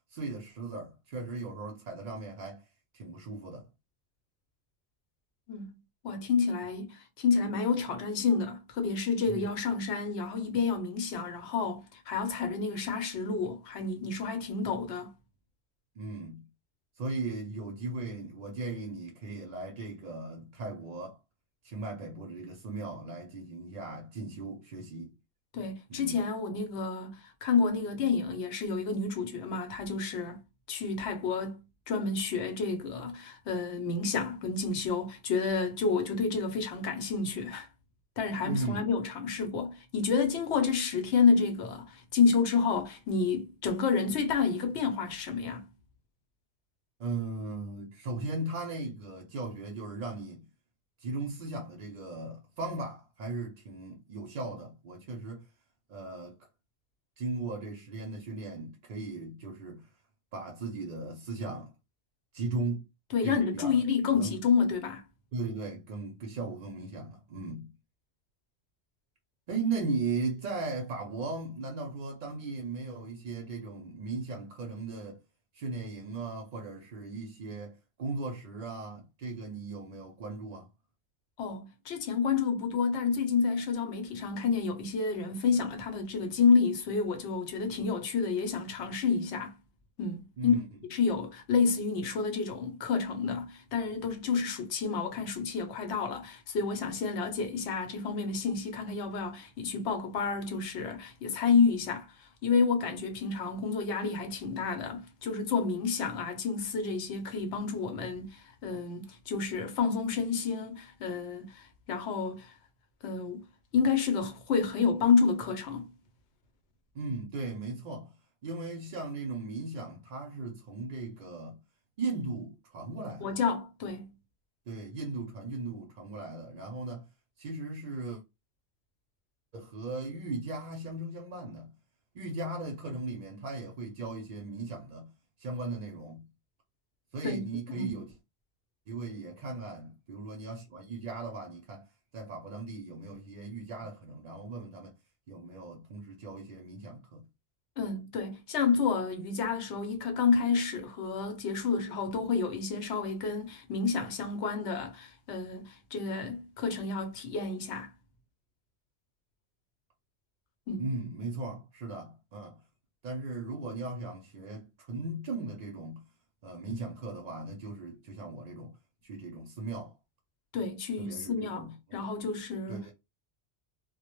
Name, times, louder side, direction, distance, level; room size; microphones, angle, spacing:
voice 1, 0.1-2.6 2.9-3.6 9.3-9.5 16.0-16.5 17.0-21.2 21.6-25.1 25.9-26.2 38.4-38.9 47.0-50.5 51.0-55.5 55.9-56.4 57.2-59.9 60.3-61.7 62.3-62.9 63.2-63.8 64.1-64.4 65.3-67.7 69.5-75.2 75.5-77.7 78.0-80.7 90.4-90.7 116.9-118.1 118.4-121.6 122.0-123.3 124.7-127.1 127.4-128.2 129.5-131.7 132.1-135.1 135.4-136.2 137.1-138.1 138.9-141.9 142.1-144.9 145.3-147.2 160.8-162.6 163.0-166.0 166.4-168.7 169.0-169.9 171.0-172.0 172.7-172.9, right 3 dB, 55° right, 0.5 m, -37 dB
voice 2, 6.0-15.1 25.5-30.4 30.7-31.6 31.9-37.7 38.2-45.7 63.1-65.0 81.4-89.6 90.0-90.5 90.9-102.1 102.4-112.5 113.0-113.4 113.7-115.9 123.2-124.1 137.2-137.4 137.7-138.0 147.8-157.9 160.7-160.8 170.5-172.8, left 5 dB, 80° left, 0.9 m, -29 dB
2.1 x 2.0 x 2.9 m
omnidirectional pair, 1.2 m